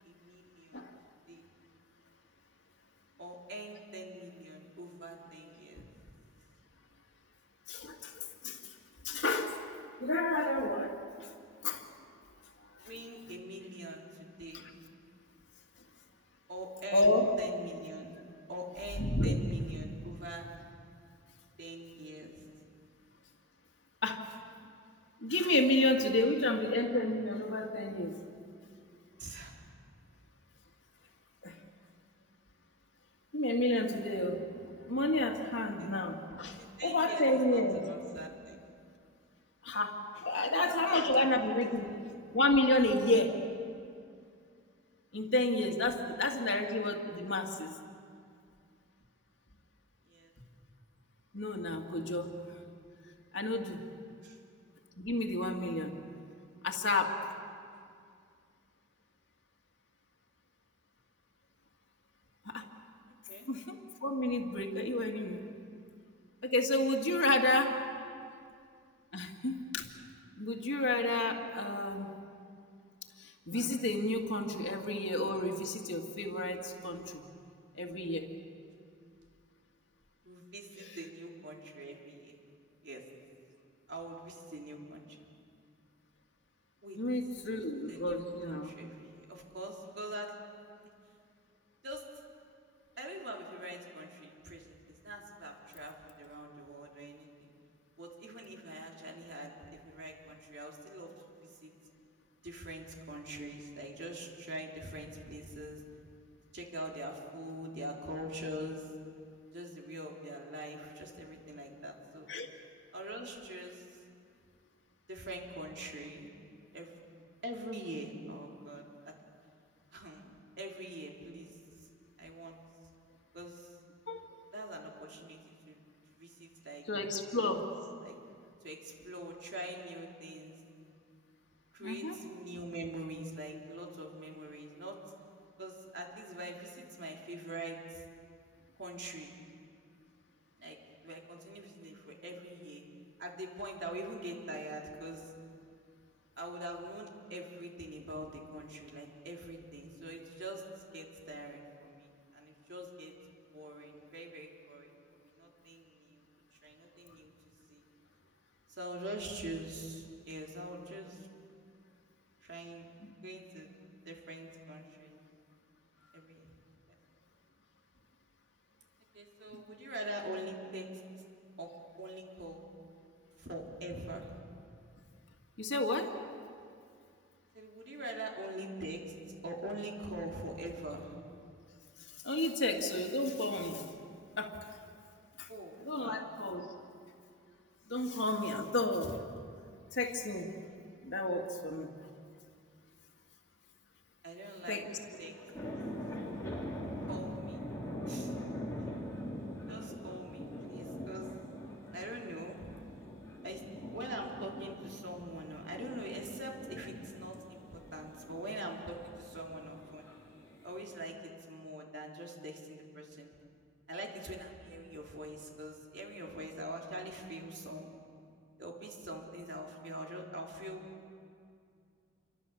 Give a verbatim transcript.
immediately, or earn ten million over ten years? Grandmother, what? Win a million today, or earn oh. ten million, or earn ten million over ten years. Ah, give me a million today, which one will earn ten million over ten years? Give me a million today, oh. Money at hand now. Over ten years. Ha, that's how much will I not be making? One million a year in ten years. That's that's indirectly what the mass is. Yeah. No, now, Kojo. I know do. Give me the one million. ASAP. Okay. Four minute break. Are you hearing me? Okay, so would you rather would you rather um, visit a new country every year or revisit your favorite country every year? Visit a new country every year. Yes, I would visit a new country. Wait, Me too, visit a because new you know, country every year. Of course, because I just I don't even have a favorite country presently. It's not as if I've traveled around the world or anything. But even if I actually had a favorite country, I would still love to visit different countries, like just try different places, check out their food, their cultures, just the way of their life, just everything like that. So I'll just choose different country every, every year. Oh God, I- every year, please. I want because that's an opportunity to, to visit like to new places, explore. like to explore, try new things, create Mm-hmm. new memories, like lots of memories. Not because at least if I visit my favorite country, like if I continue visiting it for every year, at the point I will even get tired because I would have known everything about the country, like everything. So it just gets tiring for me, and it just gets boring, very very boring for me. Nothing new to try, nothing new to see. So I'll just choose. Yes, I'll just trying going to different countries every year. Yes. Okay, so would you rather only text or only call forever? You say what? So would you rather only text or only call forever? Only text, so you don't call me. Ah, I Oh, don't like calls. Don't call me at all. Text me. That works for me. I don't like Text. text. Call me. Just call me, please. Because I don't know. I, when I'm talking to someone, or I don't know, except if it's not important. But when I'm talking to someone on phone, I always like it more than just texting the person. I like it when I'm hearing your voice because hearing your voice, I'll actually feel some. There'll be some things I'll feel. I'll just, I'll feel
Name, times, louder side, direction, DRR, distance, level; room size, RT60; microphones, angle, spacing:
voice 1, 0.0-0.8 1.3-1.5 3.2-5.9 12.8-14.7 16.5-18.2 18.5-20.5 21.6-22.4 26.6-26.7 29.2-29.6 35.8-35.9 36.6-38.6 40.4-41.3 41.9-42.0 50.0-50.3 54.2-54.4 57.7-57.8 63.3-63.5 68.3-68.4 80.2-82.4 82.8-83.0 83.9-85.2 86.8-87.0 87.5-90.4 90.7-90.9 91.8-92.0 93.0-97.5 98.0-101.1 101.4-101.7 102.4-105.8 106.5-108.9 109.5-112.3 112.9-113.9 115.1-116.3 116.7-117.0 117.4-119.1 119.9-120.3 120.6-121.5 122.2-122.6 123.3-123.8 124.5-125.8 126.2-126.9 127.3-127.6 128.0-128.2 128.6-130.6 131.7-135.0 135.6-138.0 138.8-139.3 140.6-140.8 141.0-142.8 143.2-145.3 146.4-150.6 150.9-153.1 153.5-156.2 156.6-157.3 157.7-157.8 158.8-161.3 162.4-162.9 163.2-163.7 164.1-165.2 166.1-166.5 166.9-167.0 169.1-170.9 171.6-171.7 172.0-172.6 173.4-174.3 176.6-176.7 177.5-179.0 179.4-181.2 185.5-186.3 194.2-194.8 195.2-195.4 197.1-197.6 198.0-198.3 199.7-201.3 201.9-202.7 203.4-203.6 203.9-210.1 210.6-213.3 213.9-217.9 218.6-220.8, right 1 dB, 65° right, 0 dB, 3.7 m, -44 dB
voice 2, 7.7-8.7 9.0-9.6 10.0-11.3 11.6-11.9 12.6-12.9 14.5-14.7 16.9-17.3 19.0-19.4 24.0-24.3 25.2-28.2 31.4-31.6 33.3-37.8 39.6-42.0 42.3-43.4 45.1-47.7 51.3-52.4 53.3-53.8 55.0-55.9 56.6-57.2 62.4-62.7 63.5-65.4 66.4-67.8 69.1-69.9 70.4-72.1 73.2-77.2 77.7-78.3 87.0-88.7 112.3-112.5 124.1-124.2 126.9-127.6 131.8-132.2 175.6-176.1 182.2-183.8 184.3-184.6 185.4-185.5 185.8-186.7 187.9-189.2 189.9-190.5 191.0-191.9 194.7-194.9, left 2 dB, 75° left, 3 dB, 2.2 m, -31 dB
sound 1, 194.6-210.9, equal, 15° left, 3.7 m, -44 dB
28.5 x 24.5 x 7.1 m, 2.3 s
head